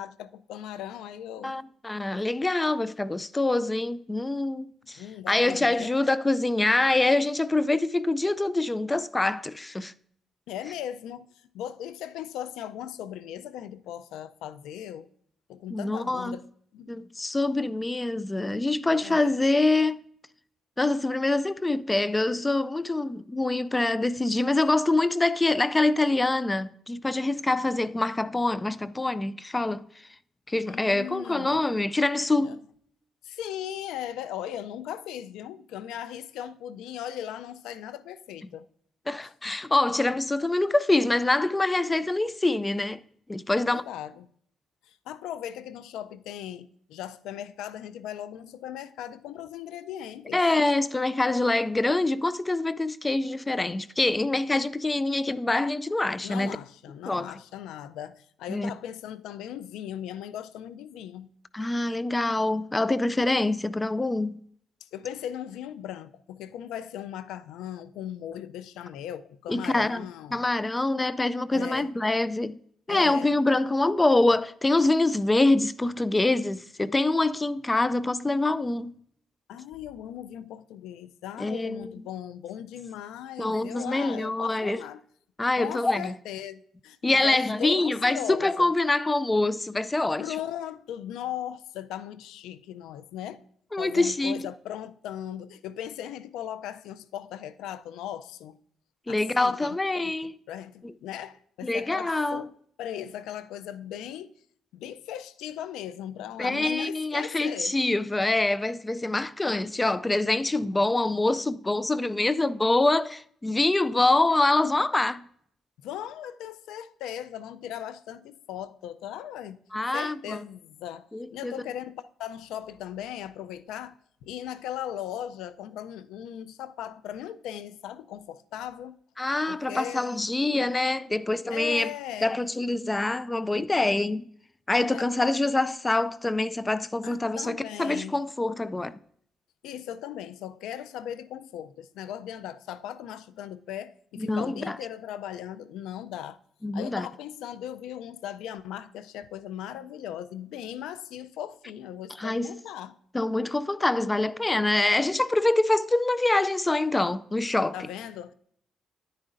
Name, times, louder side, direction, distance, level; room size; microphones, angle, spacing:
voice 1, 0.0-1.6 5.0-5.9 10.5-11.3 11.5-15.1 15.5-16.5 16.7-16.9 19.0-19.3 30.6-31.6 32.4-32.6 33.2-38.6 39.2-39.6 43.6-44.3 44.8-50.4 56.2-61.3 64.8-70.4 71.5-71.9 72.9-73.4 79.5-85.0 85.5-88.7 90.2-93.4 93.8-98.6 99.1-100.2 100.5-102.5 102.8-104.3 104.7-107.8 115.8-119.6 119.9-129.0 129.5-130.1 131.5-132.4 134.9-135.1 137.0-138.2 139.6-146.4 146.7-153.0 157.7-158.3, left 10 dB, 90° left, 0.4 m, -38 dB
voice 2, 1.4-9.9 15.7-16.4 16.9-20.0 20.8-29.9 30.5-32.6 39.1-43.0 43.3-43.8 50.3-56.6 57.1-57.3 58.5-58.7 61.5-64.4 69.5-72.6 72.9-79.0 81.4-81.9 83.4-84.8 85.4-86.1 87.0-90.2 93.7-94.4 99.1-100.3 100.8-100.9 101.6-102.5 106.4-115.2 119.7-120.5 121.1-121.6 129.2-131.9 132.2-134.3 134.7-139.0 144.2-144.8 146.6-147.1 152.2-152.6 153.1-157.8, left 2 dB, 15° left, 0.3 m, -25 dB
9.8 x 9.4 x 2.5 m
cardioid pair, 90°, 0 cm